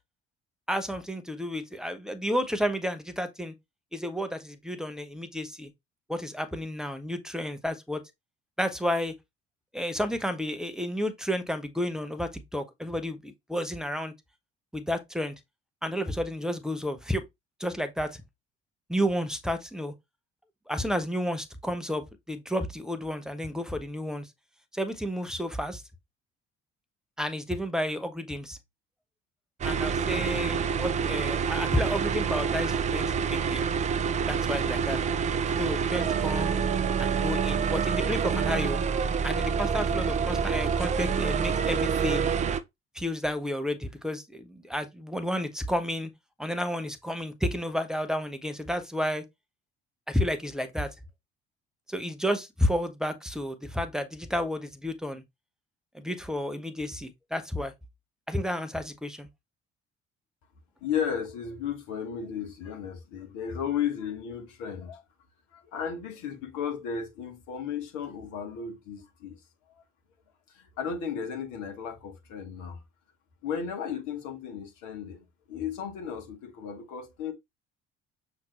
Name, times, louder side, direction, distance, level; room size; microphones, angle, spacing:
voice 1, 0.7-3.5 3.9-5.7 6.1-8.0 8.6-9.1 9.7-14.1 14.7-15.3 15.8-17.2 17.6-18.2 18.9-19.9 20.7-24.3 24.7-25.8 27.2-28.6 29.6-33.6 34.3-35.0 35.6-36.5 37.0-38.8 39.2-42.3 42.9-46.1 46.4-49.2 50.1-50.9 51.9-55.2 55.9-57.7 58.3-59.3, equal, ahead, 0.8 m, -31 dB
sound 1, 29.6-42.6, right 6 dB, 20° right, 0.4 m, -27 dB
voice 2, 60.8-65.0 65.5-69.4 70.5-72.8 73.4-77.3, left 7 dB, 55° left, 1.1 m, -34 dB
5.8 x 2.6 x 3.1 m
figure-of-eight pair, 50°, 35 cm